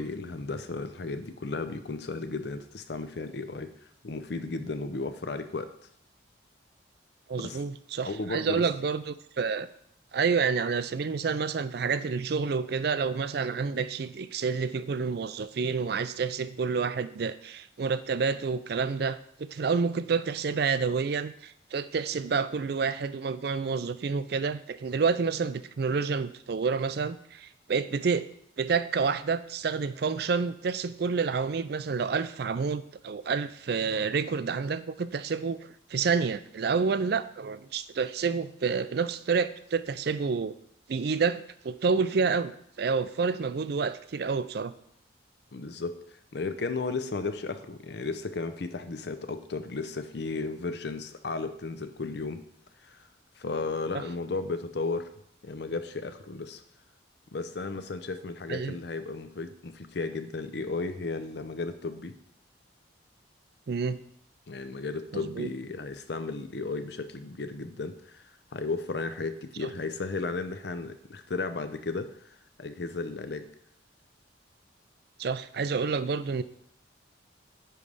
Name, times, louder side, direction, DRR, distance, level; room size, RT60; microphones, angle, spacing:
voice 1, 0.0-3.7 4.0-5.7 7.4-7.6 8.0-8.7 45.5-46.0 46.3-52.4 52.8-53.1 53.4-55.1 55.4-56.6 57.3-62.2 64.5-68.2 68.5-72.1 72.6-73.5, left 3 dB, 55° left, 10 dB, 0.6 m, -34 dB
voice 2, 7.3-9.7 10.1-28.3 28.6-35.6 35.9-40.5 40.9-44.7 53.9-54.0 58.5-58.8 63.7-64.0 65.1-65.5 69.6-69.7 75.2-76.4, right 5 dB, 55° right, 14 dB, 0.4 m, -29 dB
9.9 x 3.3 x 5.4 m, 0.70 s
head